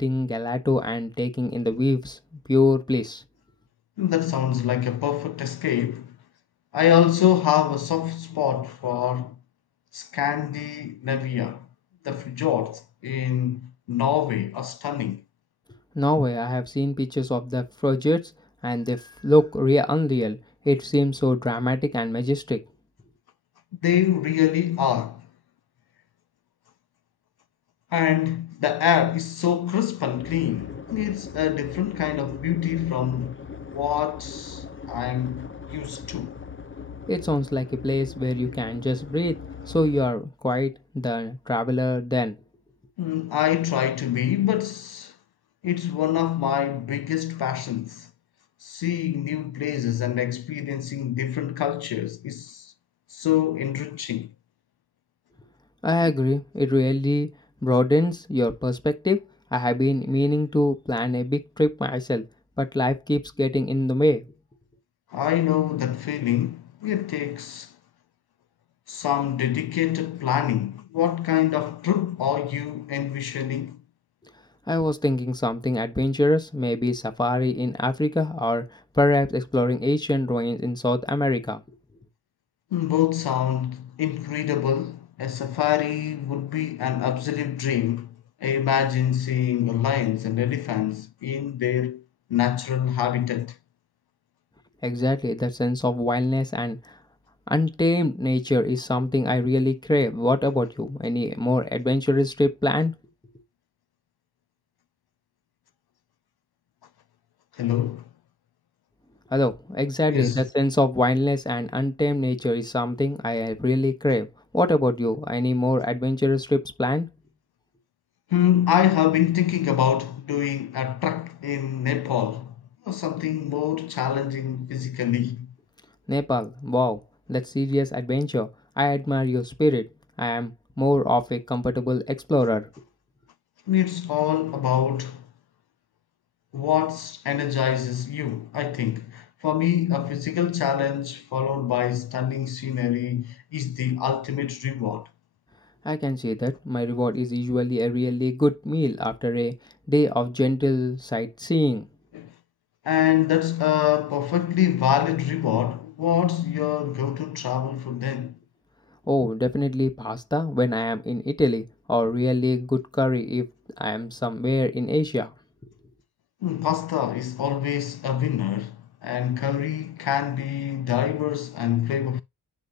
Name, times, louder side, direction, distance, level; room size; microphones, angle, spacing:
voice 1, 0.0-2.2 2.5-3.2 15.9-18.2 18.6-20.4 20.6-22.6 37.1-39.4 39.7-42.4 55.8-57.3 57.6-59.2 59.5-62.2 62.6-64.2 74.7-81.6 94.8-97.0 97.5-102.9 109.3-114.3 114.5-117.1 126.1-127.0 127.3-128.5 128.8-129.8 130.2-132.7 145.8-149.5 149.9-151.9 159.1-163.5 163.8-165.3 165.6-165.7, left 1 dB, 10° left, 1.2 m, -24 dB
voice 2, 4.0-6.1 6.7-9.4 9.9-11.7 12.0-15.2 23.8-25.3 27.9-33.4 33.7-36.3 43.0-45.2 45.6-48.1 48.6-52.7 53.1-54.3 56.0-56.1 65.1-67.7 68.9-73.8 82.7-88.1 88.4-92.0 92.3-93.6 107.5-108.0 110.1-110.4 118.3-122.5 122.9-125.5 133.7-135.2 136.5-145.1 152.1-152.3 152.8-158.4 166.4-172.2, left 11 dB, 65° left, 0.5 m, -25 dB
sound 1, 30.1-40.1, left 6 dB, 30° left, 0.8 m, -39 dB
10.5 x 4.1 x 2.9 m
wide cardioid pair, 90°, 41 cm